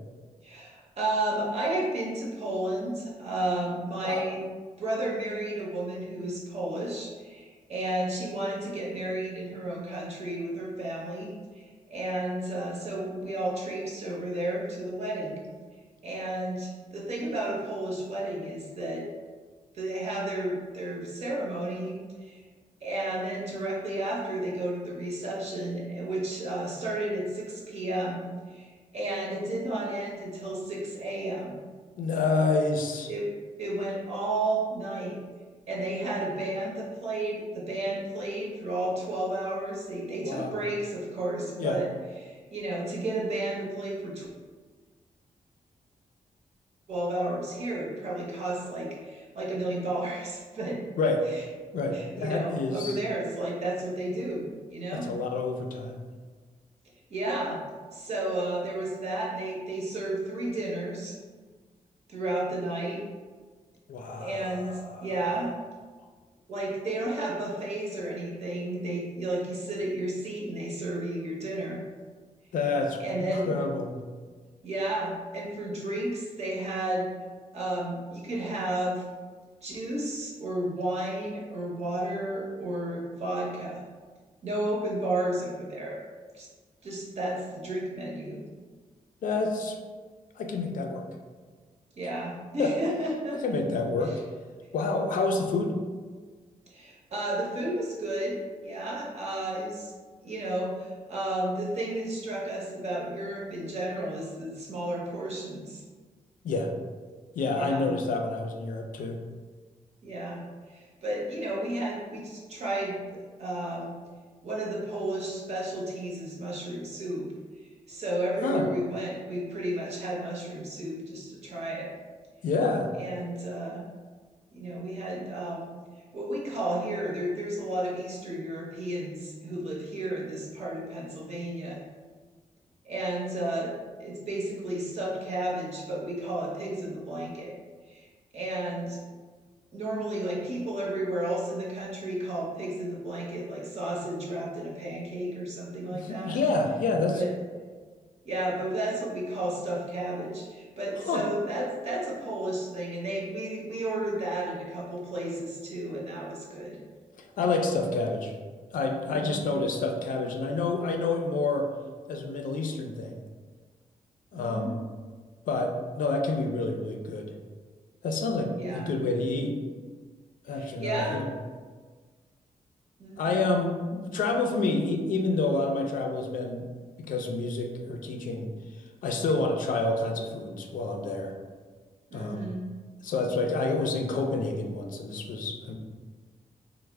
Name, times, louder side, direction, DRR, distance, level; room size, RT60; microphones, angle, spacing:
voice 1, 0.4-4.4 4.8-11.3 11.5-11.6 11.9-15.4 16.0-19.0 19.7-22.4 22.8-31.6 33.1-33.3 33.6-35.2 35.7-41.9 42.2-44.3 46.9-50.8 51.3-51.4 51.9-55.0 57.1-57.6 57.9-61.1 62.1-63.0 64.2-65.5 66.5-71.8 73.0-73.5 74.6-77.1 77.5-79.0 79.6-83.8 84.4-86.0 86.3-86.5 86.8-88.4 92.0-93.4 94.0-94.2 96.7-98.3 98.6-99.9 100.2-105.8 107.5-107.9 110.0-110.4 110.7-113.9 114.4-117.3 117.9-121.9 123.0-123.8 124.5-125.7 125.9-131.8 132.8-133.7 134.0-137.5 137.9-138.1 138.3-139.0 139.7-146.4 147.1-147.3 148.2-156.8 159.0-159.5 164.3-164.7 168.6-168.9 170.5-171.2 173.0-173.4 182.1-182.6, right 1 dB, 50° right, -4 dB, 0.8 m, -32 dB
voice 2, 32.0-33.1 40.2-40.5 41.5-41.8 51.0-51.3 51.7-53.0 54.9-56.0 63.9-65.2 72.5-74.0 89.2-89.8 90.4-91.0 92.6-92.8 93.4-94.2 94.7-95.8 106.4-106.7 107.4-109.2 118.4-118.7 122.4-122.9 145.8-147.2 151.0-151.3 157.2-158.3 158.7-161.7 162.1-163.2 164.3-164.8 165.5-167.3 168.0-169.6 170.4-171.3 173.2-176.7 177.0-181.3 182.1-182.5 183.0-185.8, left 3 dB, 80° left, 4 dB, 0.4 m, -28 dB
3.1 x 2.0 x 3.3 m, 1.5 s
wide cardioid pair, 170°, 14 cm